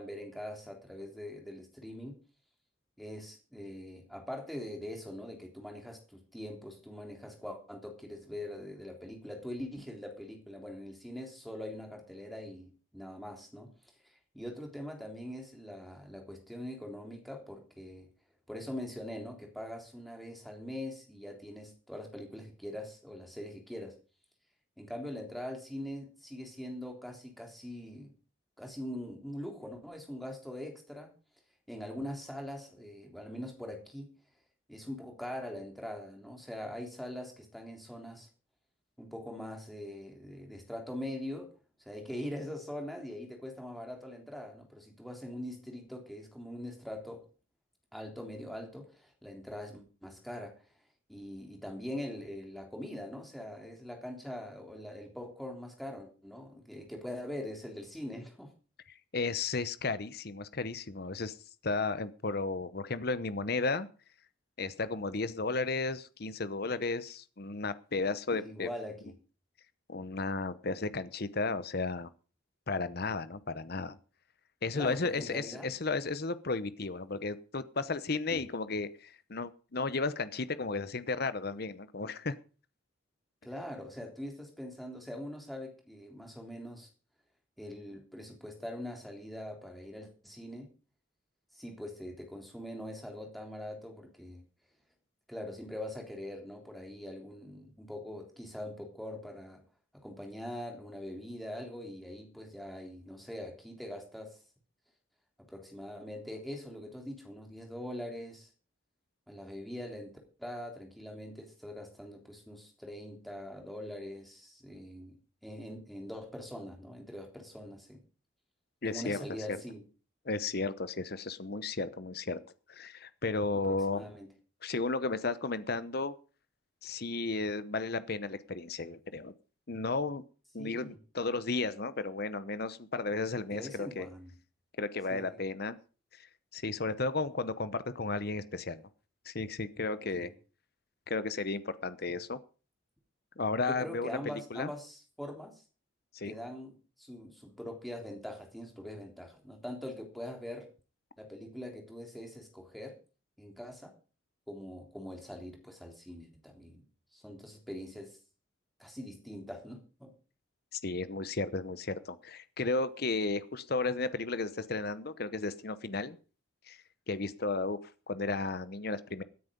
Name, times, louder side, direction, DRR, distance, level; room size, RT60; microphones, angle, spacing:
voice 1, 0.0-2.2 3.0-13.7 14.3-18.1 18.5-23.9 24.8-28.1 28.6-31.1 31.7-34.1 34.7-38.3 39.0-41.5 41.9-47.2 47.9-50.5 51.1-58.5 68.3-69.1 74.8-75.7 78.3-78.4 83.4-86.9 87.6-90.7 91.5-94.4 95.3-99.6 99.9-104.4 105.5-108.5 109.3-118.0 118.8-119.8 123.6-124.3 130.6-131.0 133.5-134.3 135.1-135.4 140.2-140.3 143.7-145.5 146.3-150.7 151.2-153.0 153.4-153.9 154.5-156.8 157.1-158.2 158.8-160.1, left 1 dB, ahead, 2 dB, 3.5 m, -43 dB
voice 2, 59.1-61.3 61.6-63.9 64.6-68.7 69.9-72.1 72.7-74.0 74.6-82.4 118.8-119.2 119.5-119.6 120.3-122.4 122.7-124.1 124.6-126.1 126.8-129.3 129.7-130.2 130.5-134.1 134.8-135.8 136.2-136.3 136.5-138.8 139.3-140.3 141.1-142.4 143.4-144.7 146.1-146.3 160.7-166.2 166.7-166.8 167.1-169.2, left 3 dB, 50° left, 14 dB, 0.9 m, -34 dB
17.5 x 9.7 x 5.3 m, 0.37 s
head